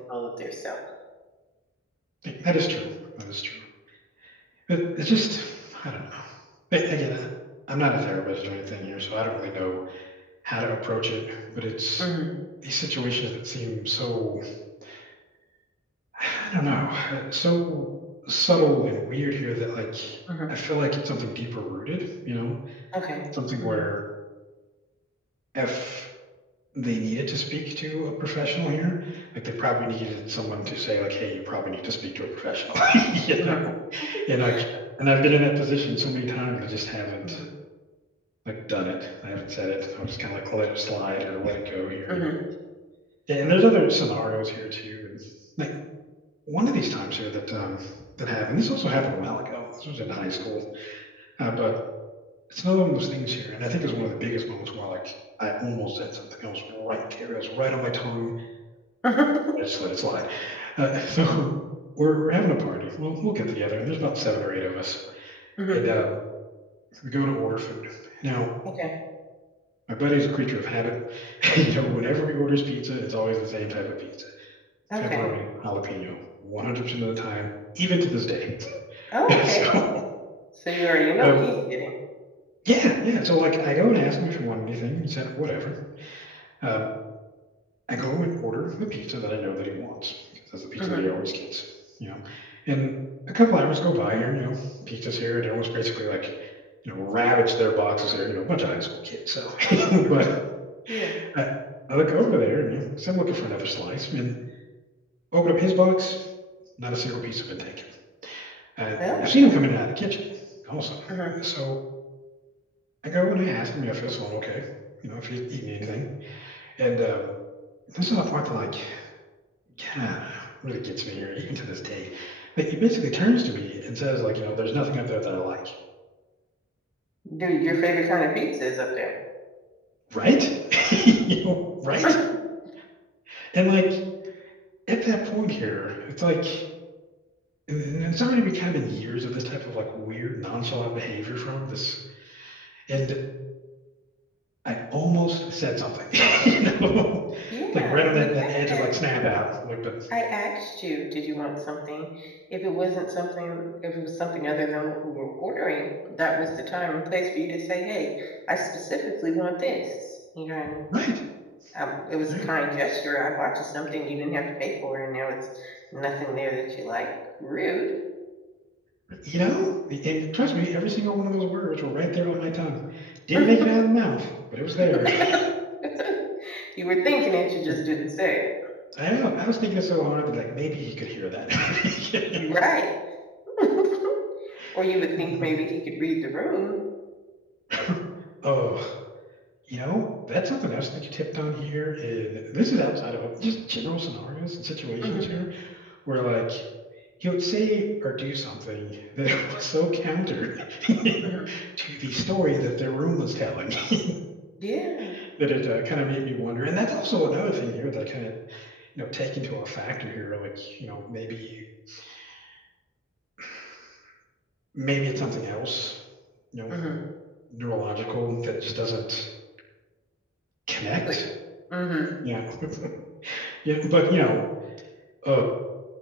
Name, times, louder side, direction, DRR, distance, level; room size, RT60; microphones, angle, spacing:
voice 1, 0.1-0.8 12.0-12.3 20.3-20.5 22.9-23.2 23.6-23.8 33.4-33.6 34.4-34.6 37.2-37.5 42.1-42.4 59.0-59.4 65.6-65.8 68.8-68.9 74.9-75.3 79.1-79.6 80.6-81.9 90.8-91.0 100.9-101.2 109.0-109.6 111.1-111.3 127.2-129.1 132.0-132.2 147.5-148.9 150.1-155.9 156.2-160.8 161.7-167.1 167.4-167.9 173.3-173.5 175.2-175.3 175.8-178.5 182.4-182.9 183.6-184.2 184.4-186.8 195.0-195.3 201.2-201.5 204.6-205.2 216.7-217.0 221.1-221.2 221.7-222.1, right 1 dB, 5° left, -4 dB, 2.4 m, -27 dB
voice 2, 2.2-2.9 3.2-3.6 4.2-4.3 4.7-6.4 6.7-7.3 7.7-10.1 10.4-12.1 12.6-15.1 16.1-17.9 18.3-20.2 20.5-22.8 23.3-24.0 25.5-26.1 26.7-33.5 33.9-34.5 35.0-37.5 38.4-42.2 43.3-45.3 45.6-45.7 46.5-51.7 52.5-55.1 55.4-58.5 59.5-61.5 62.0-66.1 66.9-68.5 69.9-74.5 75.0-77.5 77.7-80.0 80.7-81.4 82.6-86.9 87.9-90.1 90.5-91.6 92.0-92.9 93.3-96.5 96.8-100.4 100.9-101.5 101.9-104.3 105.3-106.3 106.8-107.7 108.2-111.8 113.0-114.6 115.0-117.3 117.9-119.1 119.8-125.7 130.1-132.0 133.3-134.5 134.9-136.6 137.7-143.2 144.6-147.0 147.3-150.1 160.9-161.3 162.3-162.5 169.1-175.4 177.7-177.8 178.9-182.5 184.6-185.0 185.4-185.5 187.7-188.0 188.4-188.9 189.7-196.6 197.2-201.2 201.5-204.0 205.0-212.6 213.4-213.9 214.7-216.0 216.5-216.7 217.5-219.2 220.7-221.2 222.2-222.8 223.2-224.4 225.2-225.4, equal, 40° right, -2 dB, 3.0 m, -26 dB
17.5 x 12.5 x 3.2 m, 1.2 s
head